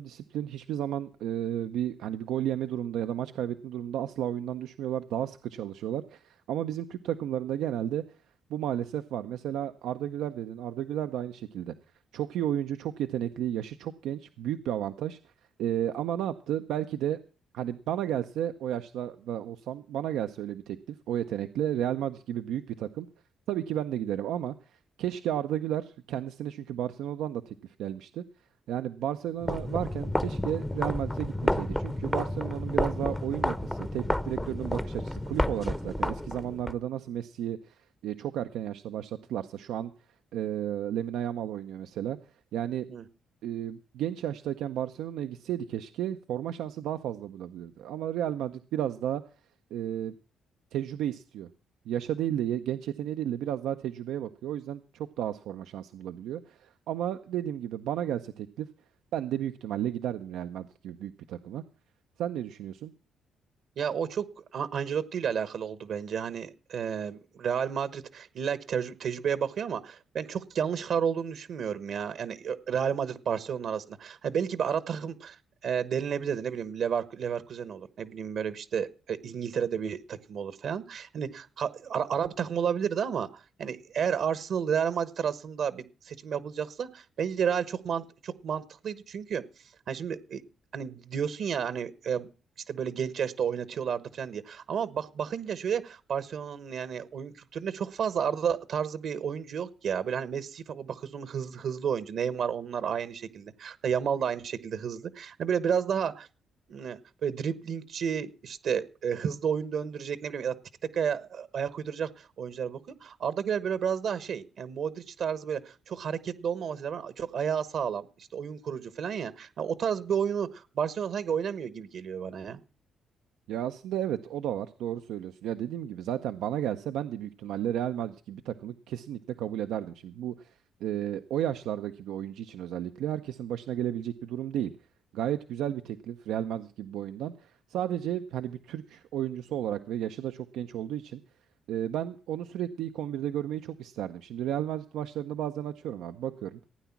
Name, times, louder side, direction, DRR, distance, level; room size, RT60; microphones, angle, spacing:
voice 1, 0.0-8.0 8.5-11.7 12.1-15.2 15.6-17.2 17.5-23.1 23.5-24.5 25.0-28.2 28.7-37.8 38.0-39.9 40.3-42.2 42.5-42.9 43.4-49.2 49.7-50.1 50.7-51.5 51.9-58.7 59.1-61.6 62.2-62.9 123.5-130.5 130.8-134.7 135.1-141.2 141.7-146.6, right 11 dB, 85° right, 8 dB, 0.6 m, -33 dB
sound 1, 29.4-36.8, left 1 dB, 10° left, 0.8 m, -31 dB
voice 2, 63.8-64.3 64.5-75.4 75.6-89.4 89.9-90.4 90.7-92.3 92.7-106.3 106.7-110.5 110.8-122.6, right 7 dB, 65° right, 15 dB, 1.1 m, -31 dB
16.0 x 9.3 x 5.9 m, 0.37 s
cardioid pair, 90°, 0 cm